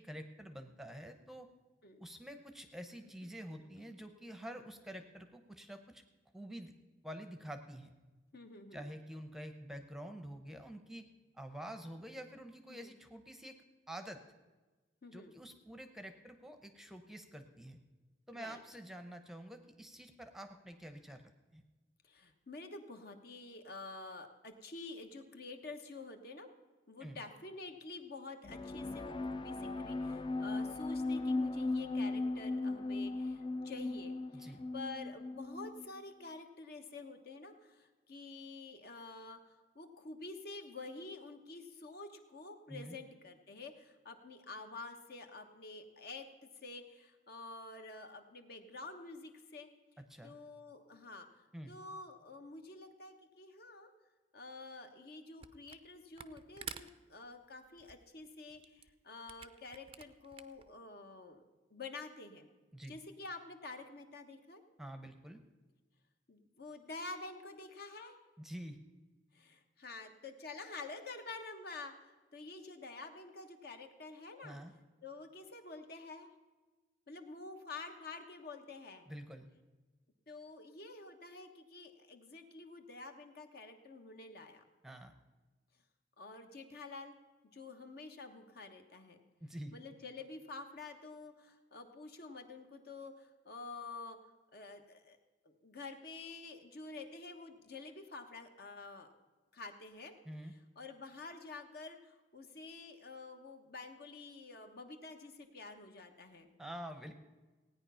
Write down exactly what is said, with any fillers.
Character बनता है तो हुँ, उसमें कुछ ऐसी चीज़ें होती हैं जो कि हर उस कैरेक्टर को कुछ ना कुछ खूबी दि वाली दिखाती हैं। हुँ, हुँ, हुँ, चाहे कि उनका एक बैकग्राउंड हो गया, उनकी आवाज़ हो गई या फिर उनकी कोई ऐसी छोटी-सी एक आदत हुँ, जो हुँ, कि उस पूरे कैरेक्टर को एक शोकेस करती है। तो मैं राइट। आपसे जानना चाहूँगा कि इस चीज़ पर आप अपने क्या विचार रखते हैं? मैंने तो बहुत ही अ, अच्छी जो क्रिएटर्स जो होते हैं ना, वो हुँ, डेफ़िनेटली बहुत अच्छे से वो खूबी से क्रि अ, सोचते हैं कि मुझे ये कैरेक्टर हमें चाहिए। जी। पर बहुत सारे कैरेक्टर ऐसे होते हैं ना कि अ, वो खूबी से वही उनकी सोच को हुँ, प्रेज़ेंट करते हैं, अपनी आवाज़ से, अपने एक्ट से और अ, अपने बैकग्राउंड म्यूज़िक से। अच्छा। तो हाँ, हुँ, तो अ, मुझे लगता है कि कि हाँ, अ, ये जो क्रिएटर्स जो होते हैं वो अ, काफ़ी अच्छे से अ, कैरेक्टर को अ, बनाते हैं। जी। जैसे कि आपने तारक मेहता देखा है? हाँ, बिल्कुल। वो दयाबेन को देखा है? जी। हाँ, तो चलो हालो गरबा रंबा। तो ये जो दयाबेन का जो कैरेक्टर है ना, हाँ, तो वो कैसे बोलते हैं? मतलब मुँह फाड़-फाड़ के बोलते हैं। बिल्कुल। तो ये होता है क्योंकि एग्ज़ैक्टली वो दयाबेन का कैरेक्टर उन्होंने लाया। हाँ, और जेठालाल जो हमेशा भूखा रहता है, जी। मतलब जलेबी फाफड़ा तो अ, पूछो मत, उनको तो अ, अ, घर पे जो रहते हैं वो जलेबी फाफड़ा अ, खाते हैं हुँ, और बाहर जाकर उसे अ, वो बेंगोली अ, बबीता जी से प्यार हो जाता है। हाँ, बिल्कुल।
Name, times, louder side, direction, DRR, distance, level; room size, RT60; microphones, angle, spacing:
voice 1, 0.0-1.5 2.0-6.0 6.3-6.7 7.0-7.9 8.7-11.1 11.3-13.6 13.9-14.2 15.1-17.8 18.3-21.2 21.5-21.6 27.0-27.2 34.3-34.6 42.7-43.0 50.1-50.4 51.5-51.7 62.7-62.9 64.8-65.4 68.4-68.8 74.4-74.7 79.1-79.5 84.8-85.1 89.4-89.7 100.2-100.5 106.6-107.1, equal, ahead, 7 dB, 0.7 m, -48 dB
voice 2, 8.3-8.8 12.7-12.9 15.0-15.3 18.3-18.6 22.0-26.5 26.9-49.7 50.2-53.9 54.3-61.4 61.7-62.5 62.9-64.6 66.3-68.1 69.3-74.6 75.0-76.3 77.1-79.1 80.3-84.6 86.2-87.1 87.5-89.2 89.7-94.2 94.5-95.2 95.4-99.1 99.5-100.1 100.8-106.5, left 3 dB, 55° left, 6 dB, 1.2 m, -49 dB
sound 1, 28.4-36.0, left 2 dB, 25° left, 0.5 m, -37 dB
Camera, 55.4-55.9 56.1-60.7, right 7 dB, 30° right, 0.5 m, -50 dB
17.0 x 9.4 x 5.6 m, 1.2 s
head